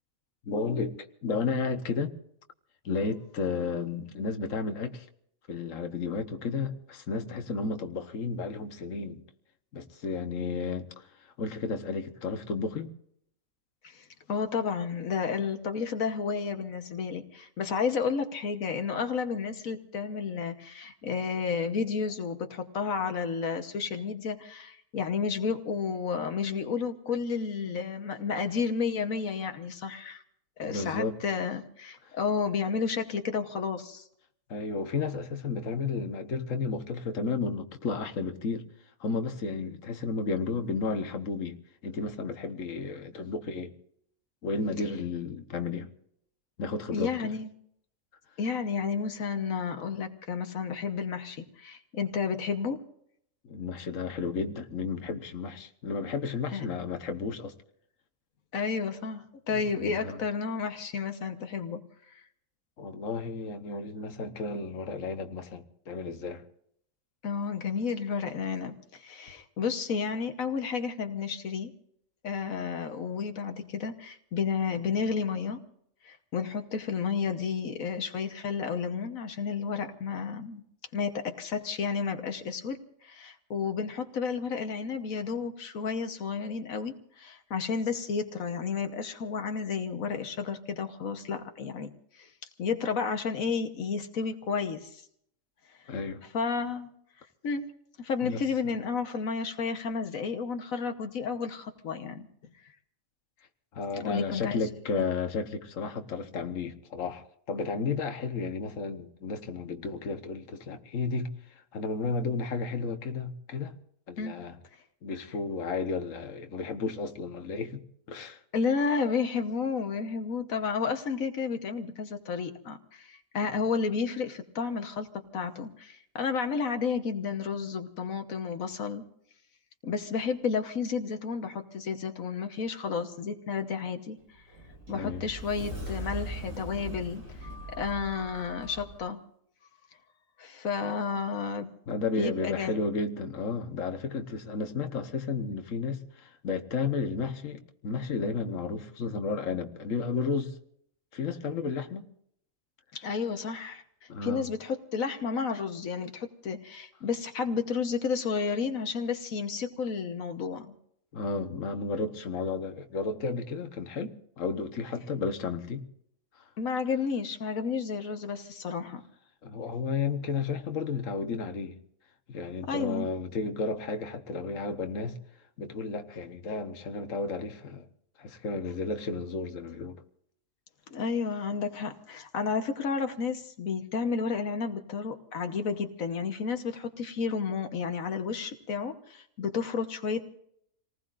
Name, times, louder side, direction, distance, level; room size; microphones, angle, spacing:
voice 1, 0.4-2.1 2.8-5.1 5.5-9.2 9.7-12.9 30.6-31.2 32.0-32.1 34.5-38.6 39.0-41.6 41.8-43.7 44.4-45.9 46.6-47.3 53.4-57.5 59.8-60.2 62.8-66.4 95.9-96.2 98.2-98.4 103.7-113.7 114.1-114.6 115.0-117.8 118.1-118.4 134.9-135.3 141.9-150.6 151.1-152.1 154.1-154.5 161.1-165.8 169.4-171.8 172.3-175.2 175.6-177.9 178.2-180.0, left 4 dB, 70° left, 1.6 m, -33 dB
voice 2, 13.8-30.2 30.6-34.1 46.9-47.5 48.4-52.8 56.5-56.7 58.5-61.8 62.1-62.2 67.2-71.7 72.2-75.6 76.0-80.6 80.9-92.3 92.6-95.1 95.8-95.9 96.3-96.9 97.4-97.7 98.0-102.3 103.9-104.6 105.0-105.1 114.2-114.4 118.5-129.0 129.8-134.4 134.9-139.2 140.4-141.7 142.2-142.7 152.9-160.7 166.6-169.0 172.7-173.1 180.9-190.2, left 5 dB, 85° left, 1.6 m, -31 dB
Sliding door, 134.2-139.0, right 1 dB, 90° right, 6.4 m, -40 dB
28.0 x 19.5 x 2.5 m
omnidirectional pair, 1.4 m